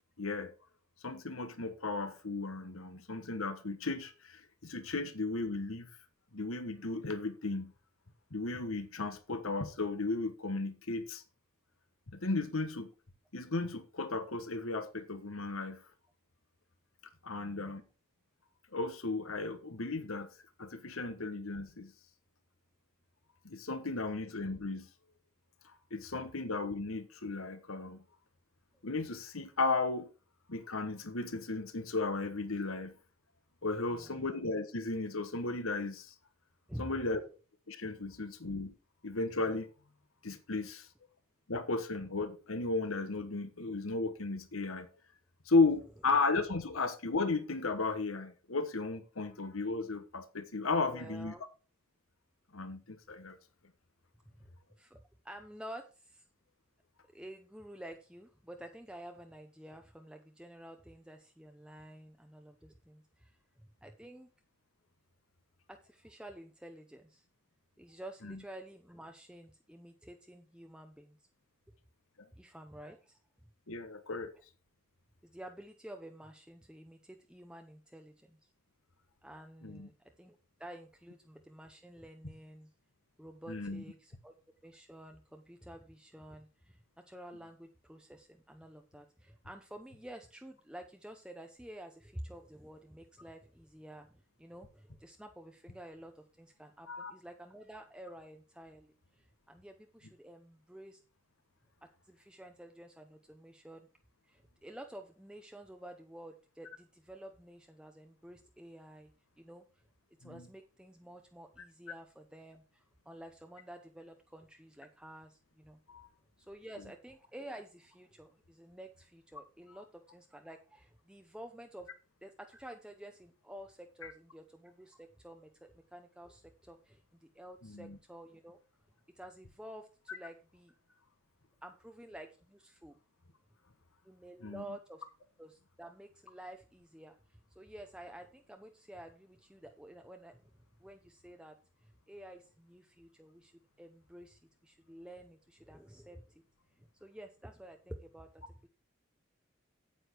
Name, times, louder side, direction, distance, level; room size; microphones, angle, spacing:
voice 1, 0.2-0.5 1.0-5.9 6.3-7.7 8.3-11.2 12.1-12.9 13.3-15.8 17.2-17.8 18.7-20.3 20.6-21.9 23.4-24.9 25.9-28.0 28.8-30.1 30.5-33.0 33.6-36.1 36.8-37.2 37.7-38.7 39.0-39.7 40.2-40.9 41.5-44.9 45.5-51.3 52.5-53.4 68.2-68.4 73.7-74.3 79.6-79.9 83.5-83.8 96.9-97.1 110.2-110.5 115.9-116.1 116.8-116.9 124.0-124.1 127.6-128.0 130.1-130.2 134.4-134.6, left 3 dB, 75° left, 1.4 m, -35 dB
voice 2, 17.3-17.7 33.9-34.3 36.7-37.0 50.8-51.4 54.4-54.5 54.8-56.3 57.1-64.3 65.7-67.2 67.8-71.2 72.3-73.2 75.2-78.5 79.2-79.9 80.2-82.7 83.2-84.3 84.6-101.0 101.8-103.9 104.3-109.1 109.4-109.6 110.2-115.8 116.4-121.9 122.2-128.6 129.2-131.0 131.6-133.0 134.0-135.0 135.4-140.5 140.8-143.5 143.8-146.4 147.0-148.7, right 1 dB, 5° right, 0.7 m, -51 dB
9.1 x 8.5 x 4.5 m
head